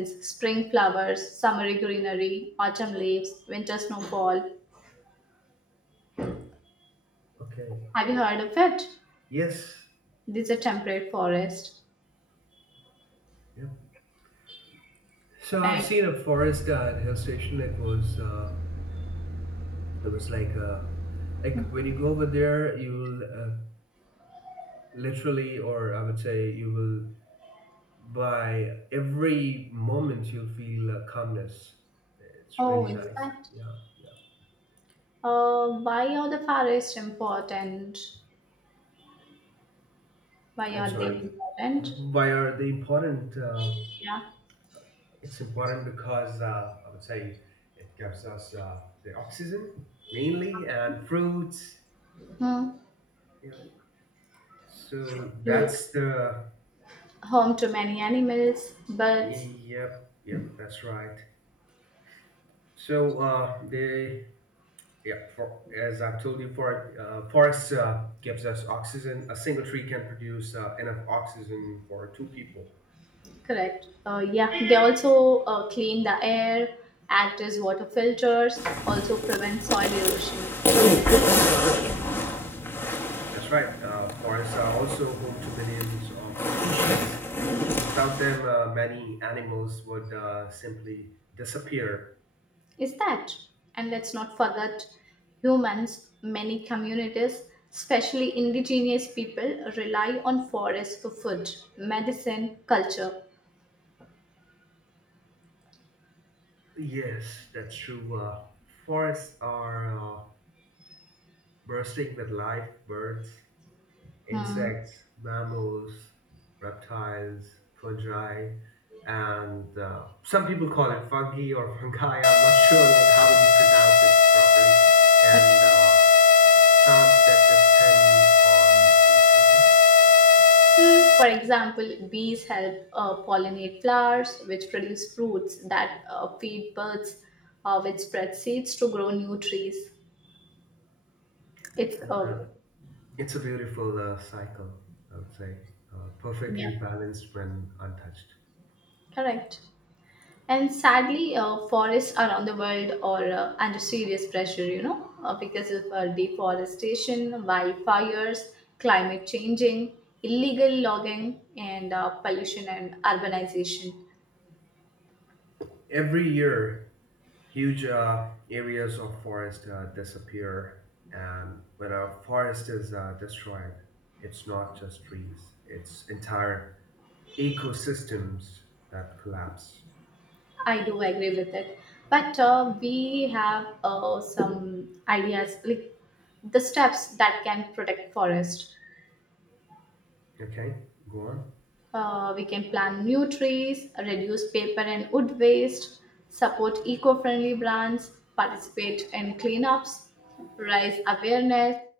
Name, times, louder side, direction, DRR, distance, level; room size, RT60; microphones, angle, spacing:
voice 1, 0.0-4.4 6.2-6.5 7.9-8.9 10.3-11.7 14.5-14.6 15.6-15.9 21.5-21.7 24.4-24.9 27.4-27.5 32.6-33.3 35.2-38.1 40.6-42.0 43.6-44.3 50.1-50.3 52.2-52.8 53.6-53.7 55.0-55.7 56.8-59.4 60.3-60.5 73.2-73.7 74.1-76.7 77.1-80.5 80.9-81.3 82.3-82.4 92.8-93.4 93.8-94.8 95.4-97.4 97.7-103.1 114.3-114.7 118.9-119.0 125.3-125.4 130.8-137.1 137.6-139.8 141.7-142.4 146.5-146.7 149.1-149.4 150.5-158.4 158.8-159.9 160.2-163.9 177.3-177.6 180.6-185.8 186.4-188.9 189.7-189.8 191.9-195.9 196.4-198.1 198.4-200.0 200.4-201.7, equal, 5° right, 2 dB, 2.5 m, -26 dB
voice 2, 7.5-7.9 9.3-9.8 13.6-13.7 15.3-18.5 20.0-20.9 21.4-23.6 24.9-27.1 28.0-31.7 32.2-33.1 33.5-34.1 40.7-41.2 41.8-43.9 45.2-47.3 47.8-49.7 50.1-51.8 53.4-53.6 54.7-56.4 59.2-61.2 62.1-62.2 62.8-64.2 65.0-72.7 83.3-87.2 87.9-91.1 91.4-92.0 106.8-108.4 108.9-110.2 111.6-113.4 114.3-116.1 116.6-117.5 117.8-118.6 119.0-126.3 126.8-129.7 142.0-142.4 143.2-144.8 145.1-145.6 145.9-148.2 165.9-166.8 167.5-170.7 171.1-173.8 174.2-175.4 175.7-176.7 177.4-178.6 178.9-179.8 190.4-191.5 200.3-200.7, right 2 dB, 70° right, 2 dB, 3.7 m, -30 dB
Truck, 16.3-22.5, equal, 50° right, 1.8 m, -34 dB
sound 1, 78.6-88.4, left 1 dB, 10° left, 2.7 m, -26 dB
sound 2, 122.2-131.2, left 5 dB, 45° left, 0.8 m, -15 dB
20.0 x 11.5 x 4.4 m, 0.40 s
head